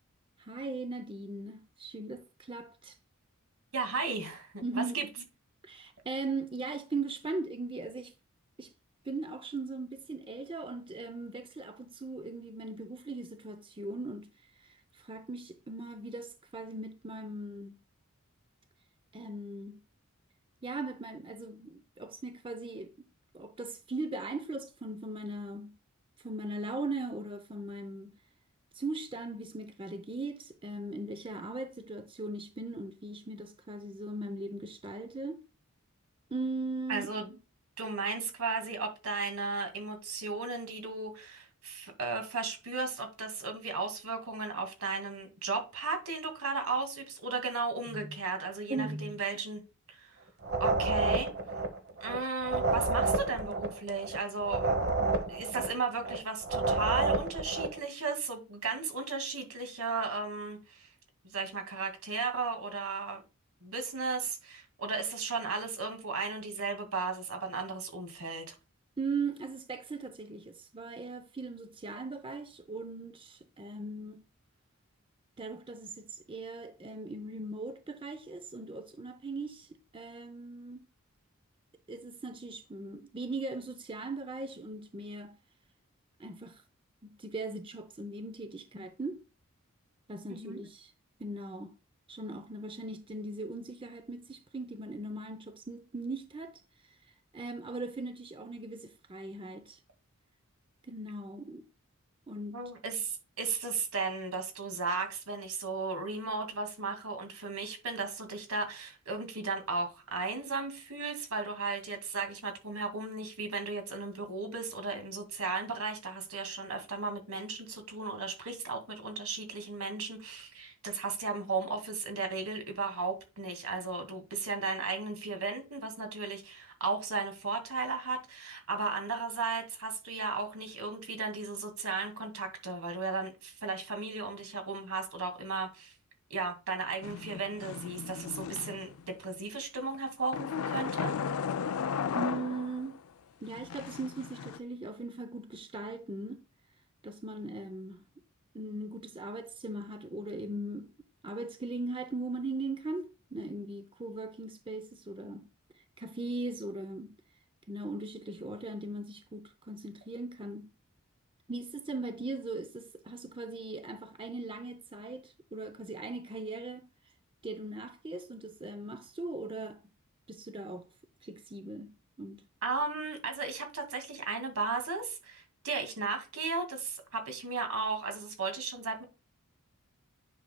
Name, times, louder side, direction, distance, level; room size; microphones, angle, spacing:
voice 1, 0.4-3.0 4.6-5.0 5.6-8.1 8.6-8.7 9.0-14.3 14.6-17.8 19.1-19.8 20.6-22.9 23.3-25.7 26.2-28.1 28.7-35.4 36.3-37.1 47.9-48.2 48.7-49.1 69.0-74.2 75.4-79.7 79.9-80.8 81.9-85.3 86.2-86.6 87.0-89.2 90.1-90.9 91.2-91.7 92.1-97.0 97.3-99.8 100.9-101.6 102.3-102.6 142.1-143.0 143.4-146.4 147.0-148.0 148.5-150.9 151.2-155.5 155.7-157.1 157.7-160.7 161.5-166.9 167.4-169.8 170.3-170.9 171.2-171.9 172.2-172.4, right 2 dB, 25° right, 0.6 m, -39 dB
voice 2, 3.7-5.1 36.9-37.4 37.8-49.6 49.9-50.2 50.6-51.3 52.0-54.7 55.3-60.9 61.2-63.2 63.6-68.5 90.3-90.6 102.5-135.9 136.3-141.1 172.6-179.0, right 4 dB, 85° right, 2.0 m, -35 dB
sound 1, 50.4-57.8, right 3 dB, 50° right, 1.0 m, -30 dB
sound 2, 137.0-139.1 140.3-143.0 143.5-144.6, left 7 dB, 80° left, 0.4 m, -35 dB
9.9 x 6.2 x 2.2 m
head